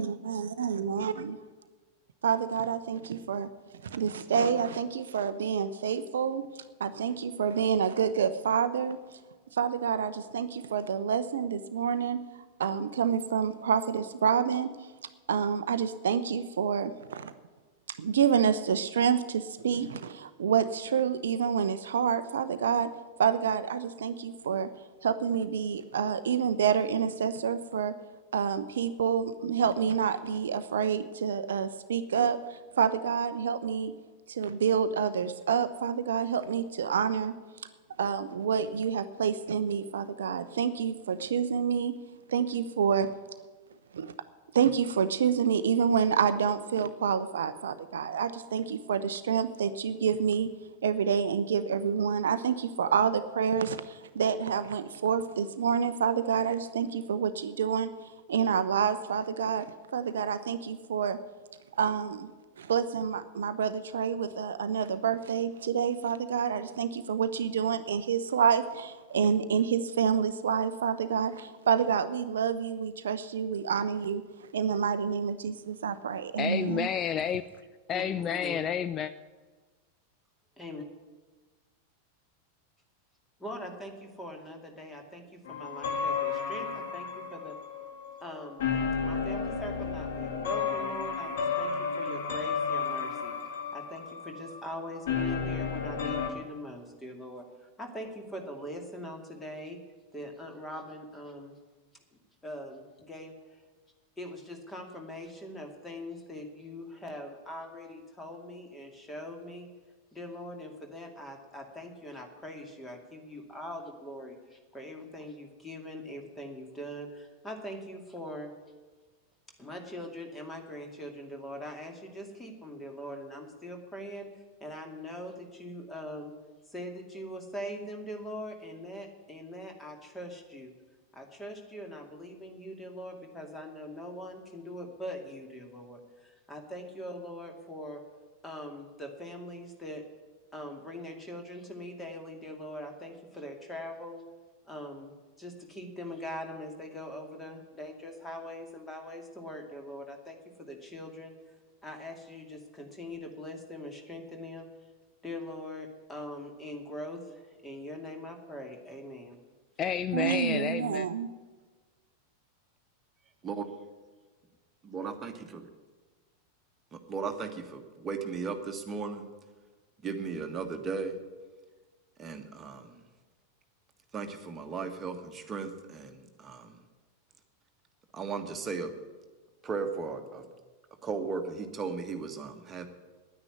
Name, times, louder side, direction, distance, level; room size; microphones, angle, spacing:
voice 1, 0.0-1.4 2.2-3.5 3.8-6.4 6.8-9.0 9.5-12.2 12.6-14.7 15.3-17.3 17.9-22.9 23.2-24.7 25.0-27.9 28.3-33.9 34.3-37.3 38.0-41.9 42.3-43.1 43.9-44.1 44.5-50.5 50.8-57.9 58.3-59.7 59.9-61.2 61.8-62.3 62.6-76.9 160.1-161.3, right 7 dB, 65° right, 0.6 m, -28 dB
voice 2, 76.4-77.4 77.9-79.1 159.8-161.1, left 8 dB, 30° left, 0.4 m, -30 dB
voice 3, 77.9-78.6 80.6-80.8 83.4-87.6 88.2-88.7 89.0-99.8 100.1-101.6 102.1-103.6 104.2-109.7 110.1-118.5 119.6-124.3 124.6-126.3 126.7-130.7 131.1-138.0 138.4-140.0 140.5-144.2 144.7-151.3 151.8-154.7 155.2-159.4, left 1 dB, 10° left, 2.4 m, -42 dB
sound 1, 85.5-96.3, left 5 dB, 60° left, 1.8 m, -32 dB
voice 4, 164.8-165.6 166.9-169.3 170.0-171.2 172.2-173.0 174.1-176.8 178.1-178.9 179.6-180.5 181.0-182.9, right 5 dB, 20° right, 1.6 m, -36 dB
10.0 x 9.7 x 9.6 m
figure-of-eight pair, 90°, 0 cm